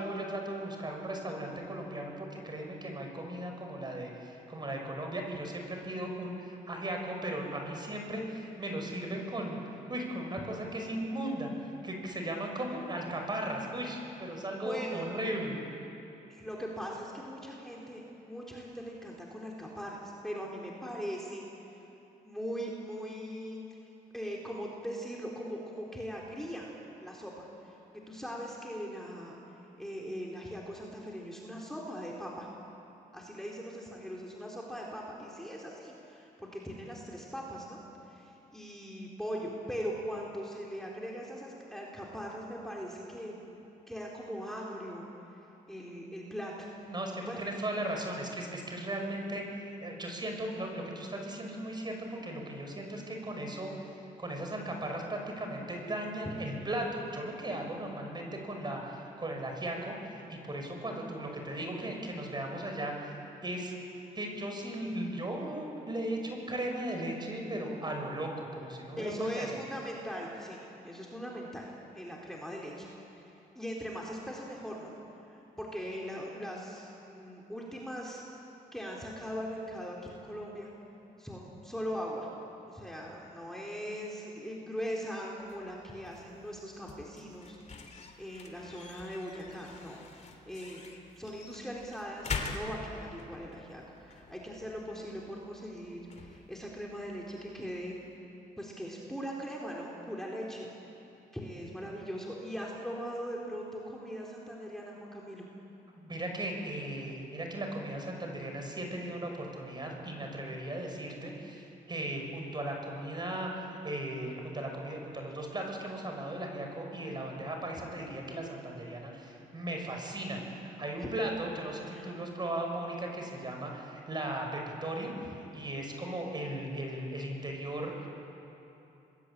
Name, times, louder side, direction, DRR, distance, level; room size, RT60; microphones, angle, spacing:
voice 1, 0.0-9.6 9.9-11.5 11.8-15.6 46.8-53.7 54.2-59.9 60.3-63.1 63.4-63.7 64.1-69.5 106.0-125.1 125.5-128.1, right 1 dB, 25° right, 2 dB, 6.1 m, -37 dB
voice 2, 14.6-15.0 16.3-21.4 22.2-23.7 24.1-26.7 27.0-27.8 28.1-29.4 29.8-32.5 33.1-37.8 38.1-43.4 43.9-45.1 45.7-46.7 47.3-47.5 56.3-56.4 69.0-72.9 73.2-74.9 75.3-78.2 78.7-80.7 81.2-82.3 82.7-90.9 91.2-98.0 98.6-100.7 101.3-105.5 121.0-121.1 121.9-122.1, equal, 5° left, -3 dB, 4.0 m, -40 dB
sound 1, 85.4-98.2, left 4 dB, 45° left, 3.1 m, -45 dB
27.5 x 21.0 x 8.6 m, 3.0 s
cardioid pair, 80°, 16 cm